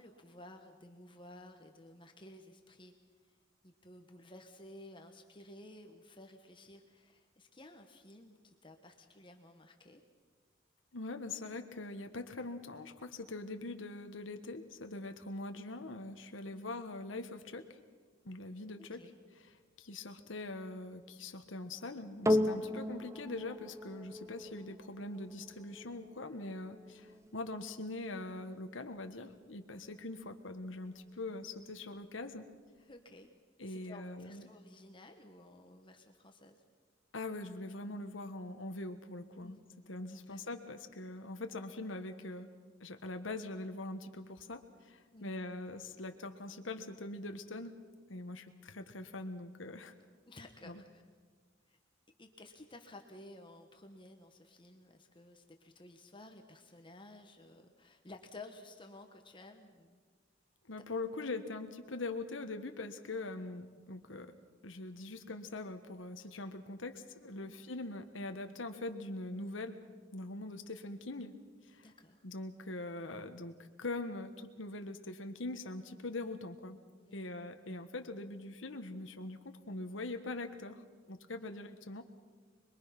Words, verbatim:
Le pouvoir d'émouvoir et de marquer les esprits, il peut bouleverser, inspirer ou faire réfléchir. Est-ce qu'il y a un film qui t'a particulièrement marqué ? Ouais, bah c'est vrai qu'il n'y a pas très longtemps, je crois que c'était au début de, de l'été, ça devait être au mois de juin, euh, je suis allée voir euh, Life of Chuck, donc la vie de Chuck, okay. qui, sortait, euh, qui sortait en salle. C'était un petit peu compliqué déjà parce que je ne sais pas s'il y a eu des problèmes de distribution ou quoi, mais euh, moi dans le ciné euh, local, on va dire, il passait qu'une fois, quoi, donc j'ai un petit peu euh, sauté sur l'occasion. Ok. Et c'était en euh, version originale ou en version française ? Ah ouais, je voulais vraiment le voir en, en V O pour le coup. Hein. C'était indispensable parce que, en fait, c'est un film avec. Euh, à la base, j'allais le voir un petit peu pour ça, mais euh, l'acteur principal, c'est Tom Hiddleston, et moi, je suis très très fan, donc. Euh... D'accord. Et qu'est-ce qui t'a frappé en premier dans ce film ? Est-ce que c'était plutôt l'histoire, les personnages, euh, l'acteur justement que tu aimes ? Bah, pour le coup, j'ai été un petit peu déroutée au début parce que euh, donc. Euh, Je dis juste comme ça pour situer un peu le contexte. Le film est adapté en fait d'une nouvelle, d'un roman de Stephen King. D'accord. Donc, euh, donc comme toute nouvelle de Stephen King, c'est un petit peu déroutant, quoi. Et, euh, et en fait, au début du film, je me suis rendu compte qu'on ne voyait pas l'acteur, en tout cas pas directement.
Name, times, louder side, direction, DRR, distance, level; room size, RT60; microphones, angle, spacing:
voice 1, 0.0-2.9 3.2-3.4 3.6-10.0 16.5-16.7 18.9-19.1 29.9-30.0 32.8-33.3 33.6-36.6 39.4-39.6 40.2-40.4 45.1-45.4 50.3-51.0 51.7-51.8 52.2-60.0 67.4-67.6 71.8-72.2 77.0-77.3, left 2 dB, 25° left, 4 dB, 1.3 m, -54 dB
voice 2, 10.9-17.7 18.2-19.0 19.4-19.5 19.8-32.4 33.6-34.4 37.1-39.6 39.9-42.5 42.8-47.7 48.1-49.9 50.6-50.8 60.7-64.3 64.6-69.8 70.1-71.3 71.7-71.8 72.2-76.8 77.1-82.0, left 2 dB, 85° left, 7 dB, 1.4 m, -43 dB
sound 1, 22.3-30.8 31.5-31.6, left 1 dB, 15° right, 0.7 m, -38 dB
26.0 x 22.0 x 5.9 m, 1.5 s
head